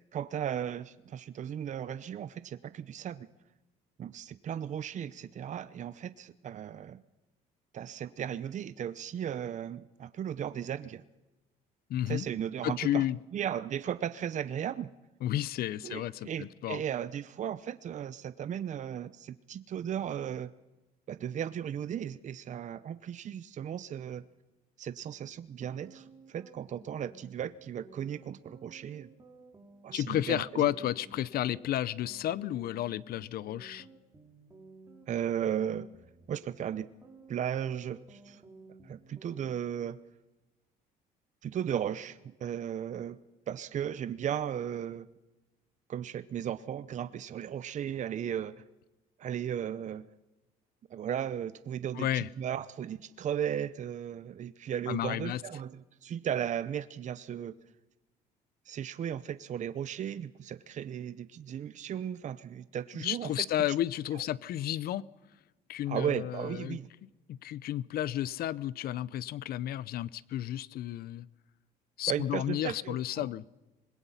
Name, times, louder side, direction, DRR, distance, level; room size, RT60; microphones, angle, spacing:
voice 1, 0.1-3.3 4.0-7.0 7.7-11.0 12.1-13.1 13.3-14.9 15.8-20.5 21.1-24.2 24.8-29.1 29.8-30.7 35.1-35.9 36.3-36.9 37.3-38.4 38.8-40.0 41.4-45.1 45.9-48.6 49.2-50.1 50.9-57.6 58.7-63.3 64.1-64.2 65.9-66.9 72.1-73.3, right 9 dB, 45° right, 14 dB, 0.8 m, -36 dB
voice 2, 11.9-12.3 12.6-13.2 15.2-16.8 29.9-33.9 51.9-52.3 54.9-55.4 63.0-65.0 65.7-66.8 67.3-71.3 72.0-73.4, left 12 dB, 65° left, 20 dB, 0.7 m, -32 dB
sound 1, 25.6-39.5, right 3 dB, 20° right, 4.9 m, -55 dB
25.5 x 21.0 x 5.8 m, 1.1 s
cardioid pair, 110°, 17 cm